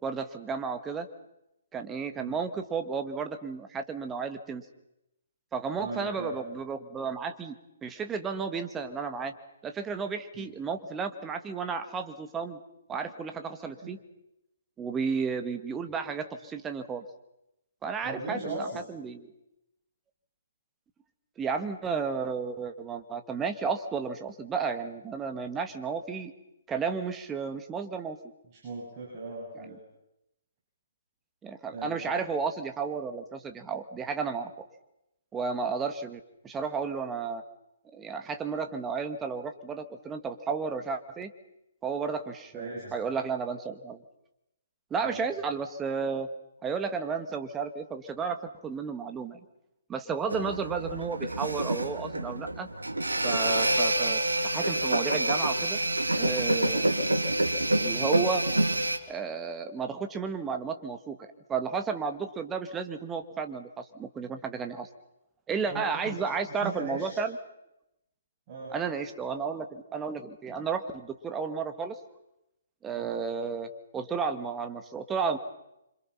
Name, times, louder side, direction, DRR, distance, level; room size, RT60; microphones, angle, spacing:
voice 1, 0.0-1.1 1.7-4.6 5.5-9.3 9.6-12.6 12.9-14.0 14.8-17.0 17.8-19.3 21.4-26.3 26.7-28.2 31.4-34.5 35.3-37.4 37.9-41.3 41.8-44.0 44.9-46.3 46.6-49.4 49.9-52.7 53.2-55.8 56.2-57.0 57.8-58.4 59.1-64.9 65.5-67.4 68.7-72.0 72.8-75.4, right 5 dB, 15° right, 7 dB, 2.0 m, -33 dB
voice 2, 5.8-6.4 10.3-10.5 13.0-13.1 13.6-13.9 18.0-18.8 28.5-29.8 31.7-32.2 42.5-43.0 45.0-45.4 65.7-67.1 68.5-68.8 72.9-73.1, right 3 dB, 30° right, -4 dB, 7.7 m, -39 dB
sound 1, 50.3-59.0, right 1 dB, 85° right, 2.4 m, -27 dB
27.5 x 26.0 x 5.8 m, 0.89 s
figure-of-eight pair, 130°, 0 cm